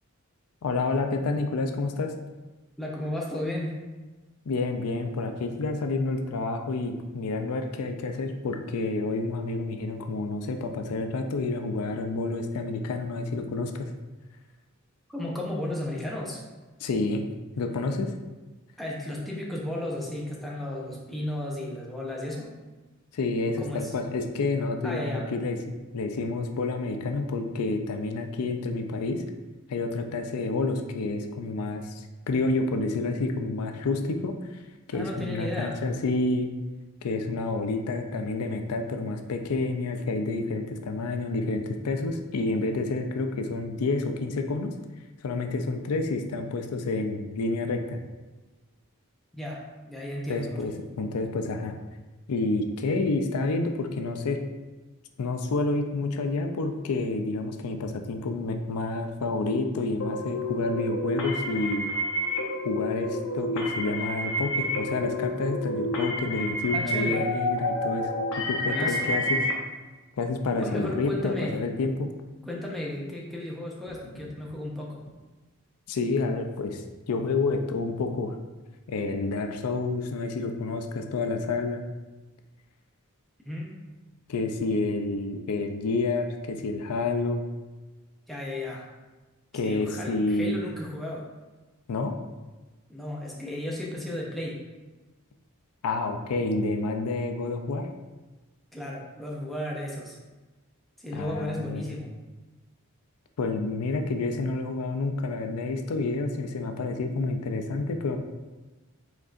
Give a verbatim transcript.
Hola, hola, ¿qué tal, Nicolás? ¿Cómo estás? Hola, ¿cómo vas? ¿Todo bien? Bien, bien, por aquí ya saliendo del trabajo y mirando a ver qué hay que hacer porque hoy unos amigos me dijeron como, no sé, para pasar el rato ir a jugar al bolo este americano, no sé si lo conozcas. ¿Cómo, cómo bolos americanos? Sí, ¿lo conoces? Ah, los típicos bolos así que están los, los pinos y las bolas y eso. Sí, ¿O eso es cómo tal cual. es? Es que nosotros, Ah, ya, digamos, aquí ya. les, le decimos bolo americano porque también aquí dentro de mi país hay otra clase de bolos que es como más criollo, por decirlo así, como más rústico, que Ah, es no tenía ni una cancha idea. así, que es una bolita también de metal, pero más pequeña, que hay de diferentes tamaños, diferentes pesos, y en vez de ser, creo que son diez o quince conos, solamente son tres y están puestos en línea recta. Ya, ya, ya entiendo, Entonces, pues, ¿no? entonces, pues, ajá. ¿Y qué? Y estaba viendo porque no sé, no suelo ir mucho allá porque digamos que mi pasatiempo me- más favorito y más es jugar videojuegos y jugar esto que se llama póker, o sea, las cartas estas del póker, de Ah, veintiuno, de viuda chévere. negra y todo eso. ¿Y tú qué tal? ¿Qué Buenazo. haces? ¿Qué haces para No, mejor aburrirte o pasar el cuéntame, tiempo? cuéntame qué, qué videojuegos juegas porque yo también juego un poco. Sí, a ver, pues yo juego de todo un poco. El Dark Souls, no sé si lo conozcas, toda la saga. Ujú. Que si el, el Gears, que si el Halo, Ya, ya, ya. Sí, que Halo, Halo nunca he si... jugado. ¿No? No, es que yo siempre he sido de Play. Ah, ok, de más de God of War. Claro, God of War, esos. Sí, el God of War es Ah, buenísimo. pues mira que yo ese no lo he jugado nunca, la verdad he visto videos y se me ha parecido como interesante, pero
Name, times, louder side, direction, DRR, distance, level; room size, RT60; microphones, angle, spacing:
voice 1, 0.6-2.1 4.5-13.9 16.8-17.2 17.6-18.1 23.1-29.2 29.7-34.6 34.9-36.5 37.0-44.7 45.2-48.0 50.3-51.7 52.3-54.4 55.2-61.9 62.6-68.1 68.5-69.4 70.2-72.1 75.9-76.8 77.1-78.4 78.9-81.8 84.3-87.4 89.5-90.6 91.9-92.2 95.8-97.9 101.1-102.0 103.4-108.2, left 3 dB, 85° left, 5 dB, 0.4 m, -29 dB
voice 2, 2.8-3.8 15.1-16.4 18.8-22.5 23.5-23.9 24.8-25.3 34.9-35.8 49.3-50.6 66.7-67.3 68.7-69.1 70.5-71.6 72.5-75.0 83.5-83.7 88.3-88.9 89.5-91.3 92.9-94.6 98.7-100.2 101.0-102.1, left 1 dB, ahead, -4 dB, 0.6 m, -34 dB
sound 1, 60.0-69.5, left 1 dB, 70° left, 0.9 m, -29 dB
5.2 x 3.6 x 2.5 m, 1.2 s
head